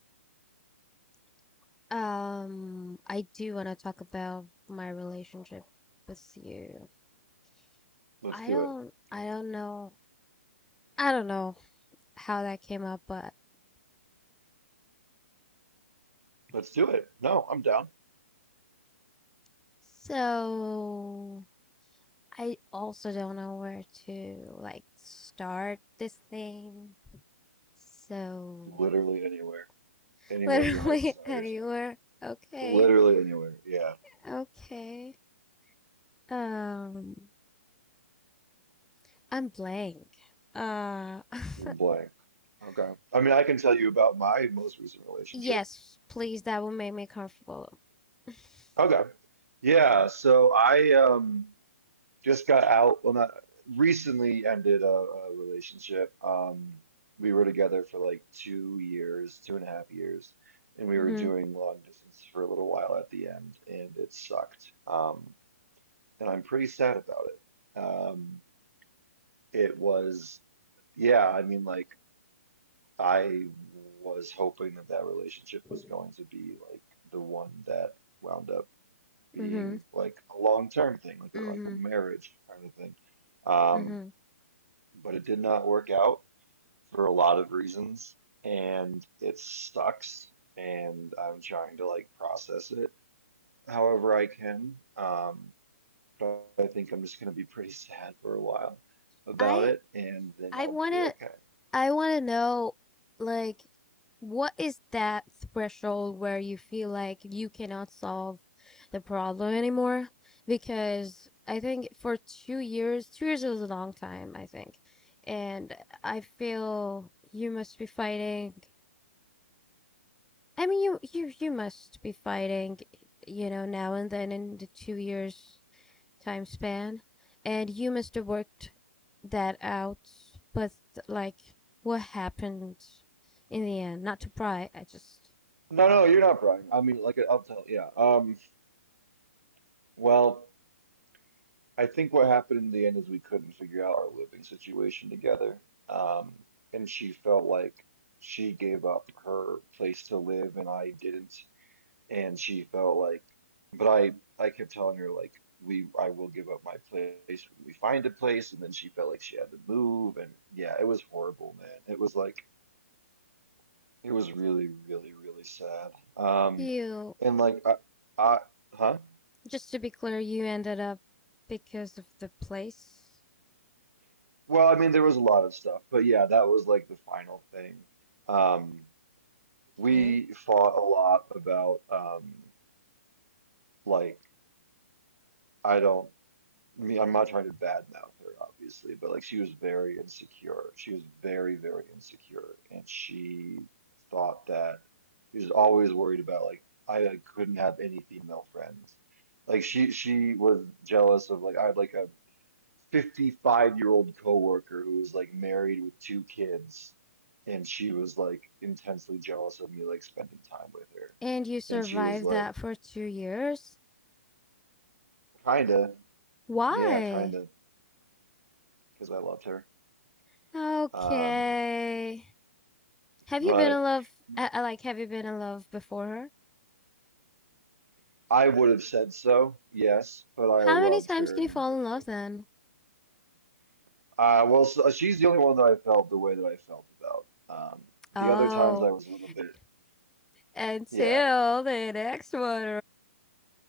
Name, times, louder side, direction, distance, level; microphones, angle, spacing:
voice 1, 1.9-5.6 6.1-6.9 8.3-9.9 11.0-11.5 12.2-13.3 20.0-21.4 22.3-26.9 28.1-28.8 30.3-32.0 32.2-32.9 34.2-35.1 36.3-37.3 39.3-40.0 40.5-41.7 45.3-45.8 46.1-47.7 48.3-48.4 60.9-61.3 75.7-76.0 76.5-76.6 79.4-79.8 81.3-81.8 83.7-84.1 99.4-99.7 100.5-101.1 101.7-102.7 103.2-103.5 104.2-105.2 105.5-108.4 108.7-110.1 110.5-114.7 115.3-118.5 120.6-122.8 123.3-125.5 126.2-127.0 127.4-128.7 129.2-130.0 130.5-130.7 131.1-131.3 131.8-133.0 133.5-135.1 166.6-167.1 169.4-171.0 171.5-172.7 179.9-180.2 211.2-213.7 216.5-217.4 220.5-222.3 223.3-224.0 224.4-226.3 230.7-232.4 238.1-238.9 240.5-242.8, left 3 dB, 5° left, 2.6 m, -33 dB
voice 2, 8.2-8.7 16.5-17.9 28.7-29.6 30.3-31.0 31.3-31.4 32.6-34.0 41.6-42.1 42.6-45.6 48.8-49.1 49.6-51.5 52.2-53.4 53.7-56.8 57.2-60.3 60.8-61.8 62.3-64.5 64.9-65.3 66.2-67.4 67.8-68.4 69.5-70.4 71.0-71.8 73.0-76.8 77.1-77.9 78.2-78.6 79.4-82.2 82.5-82.9 83.5-84.0 85.0-86.2 86.9-88.1 88.4-90.3 90.6-92.9 93.7-95.5 96.2-98.8 99.3-101.1 135.7-138.4 140.0-140.5 141.8-145.6 145.9-146.3 146.7-147.7 148.2-151.4 152.1-153.2 153.7-155.3 155.6-162.3 164.0-166.7 167.2-167.8 168.2-168.4 168.7-169.1 174.5-177.8 178.3-178.8 179.8-182.4 183.9-184.2 185.6-186.1 186.8-193.7 194.1-194.8 195.3-196.6 196.9-198.8 199.5-202.1 202.9-206.9 207.5-211.1 211.7-212.5 215.4-216.0 216.7-217.5 219.0-219.6 220.9-221.4 223.4-223.8 224.3-224.4 228.3-231.5 234.2-237.2 237.5-237.8 238.2-239.5 240.9-241.2, right 5 dB, 75° right, 0.5 m, -27 dB
figure-of-eight pair, 125°, 8 cm